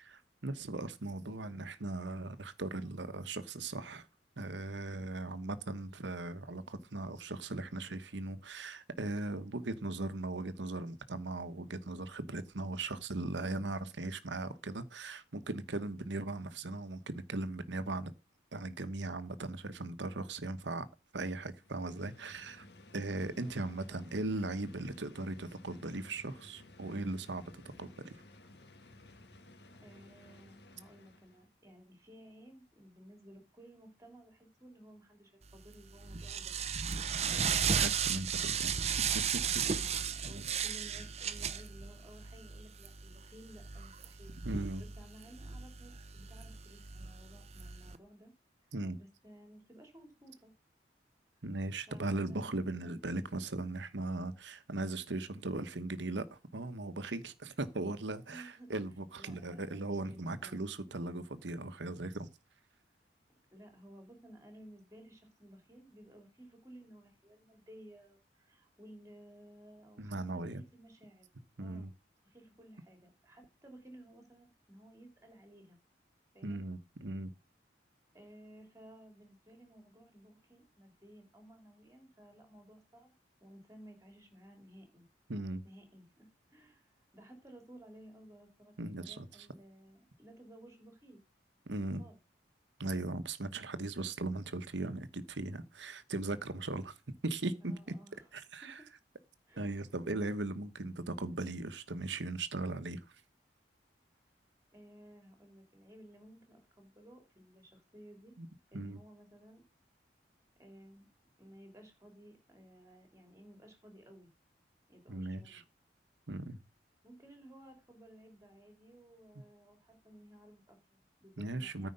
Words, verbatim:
بس بقى في موضوع إن إحنا نختار الشخص الصح. آه، عامة في علاقاتنا أو الشخص اللي إحنا شايفينه، آه، بوجهة نظرنا ووجهة نظر المجتمع ووجهة نظر خبرتنا والشخص اللي هنعرف نعيش معاه أو كده. ممكن نتكلم بالنيابة عن نفسنا وممكن نتكلم بالنيابة عن عن الجميع. عامة أنا شايف إن ده شخص ينفع في أي حاجة. فاهمة إزاي؟ آه، أنتي عامة إيه العيب اللي تقدري تتقبليه في الشخص وإيه اللي صعب تتقبليه؟ أه هقول لك انا يعني في عيب بالنسبه لكل مجتمع بحسه اللي هو محدش هيتقبله، اللي هو موضوع البطاقه. حاسس إن أنت هتقولي. او كل الناس اي عيب اللي هو اول حاجه يقول لك لا البخيل، لا مستحيل. أمم، بس على الاقل اعرف ناس بتعرف تعيش مع الموضوع مع الموضوع ده، أمم. بس يعني ما بتبقاش مبسوطه. ماشي. طب هل ف البخل بالنسبة لك مثلا إن إحنا أنا عايز أشتري شنطة بألفين جنيه؟ لأ، أه ما هو بخيل. ولا البخل لا انا اللي هو أنت معاك بالنسبه فلوس والتلاجة فاضية أو حاجة زي كده؟ لا هو بص، انا انا بالنسبه لي الشخص البخيل بيبقى بخيل في كل النواحي، الماديه وال وحتى معنويا. بخيل في المشاعر. اه، أمم، بخيل في كل حاجه، حتى بخيل ان هو مثلا ان هو يسأل عليها. فاهم؟ أمم، أمم. آه فبالنسبه لي موضوع البخل ماديا او معنويا فلا، موضوع صعب وانسان ما يتعايشش معاه نهائي. أمم. نهائي. ده حتى الرسول عليه افضل الصلاه يس والسلام يس. قال آه، لا تزوجوا البخيل. أمم. خلاص. أيوة ما سمعتش الحديث بس طالما أنت قلتيه يعني أكيد فيها. أنت مذاكرة ما شاء الله. اه اه. أيوة. طب إيه العيب اللي ممكن تتقبليه قشطة ماشي ونشتغل عليه؟ آه، هقول لك العيب اللي ممكن اتقبله في الشخصيه دي، ان أمم، هو مثلا آه، ما يبقاش فاضي. آه، يعني ايه ما يبقاش فاضي قوي، يبقى مش فاضي. ماشي. أمم. ممكن اللي هو اتقبل العيب ده عادي و- وحاسه ان هي عرضت اكتر، بالذات ان ماشي. احنا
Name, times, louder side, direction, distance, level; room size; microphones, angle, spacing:
voice 1, 0.0-4.1 4.4-18.1 18.5-20.9 21.1-22.6 22.9-28.2 37.3-38.7 39.1-39.4 40.2-40.4 44.4-44.8 48.7-49.0 51.4-62.3 70.0-70.6 71.6-71.9 76.4-77.3 85.3-85.6 88.8-89.3 91.7-92.0 92.8-97.0 97.2-97.7 98.3-98.8 99.6-103.0 108.4-108.5 108.7-109.0 115.1-115.6 116.3-116.6 121.4-121.9, right 2 dB, 85° right, 1.1 m, -38 dB
sound 1, 21.5-31.5, left 2 dB, 70° left, 1.6 m, -57 dB
voice 2, 23.4-24.2 29.8-36.5 38.5-39.0 39.4-44.4 44.8-48.3 48.9-50.5 51.9-53.3 58.3-58.7 59.2-60.7 63.5-71.3 71.6-71.9 72.2-75.8 76.3-76.6 78.1-83.1 83.4-85.1 85.6-91.2 91.9-92.2 97.6-98.3 98.6-98.9 99.5-99.8 104.7-108.3 108.7-109.6 110.6-111.1 111.4-114.3 114.9-115.6 117.0-121.9, right 1 dB, 15° right, 3.2 m, -56 dB
sound 2, 35.5-48.0, right 7 dB, 35° right, 0.8 m, -35 dB
9.7 x 5.0 x 6.6 m
head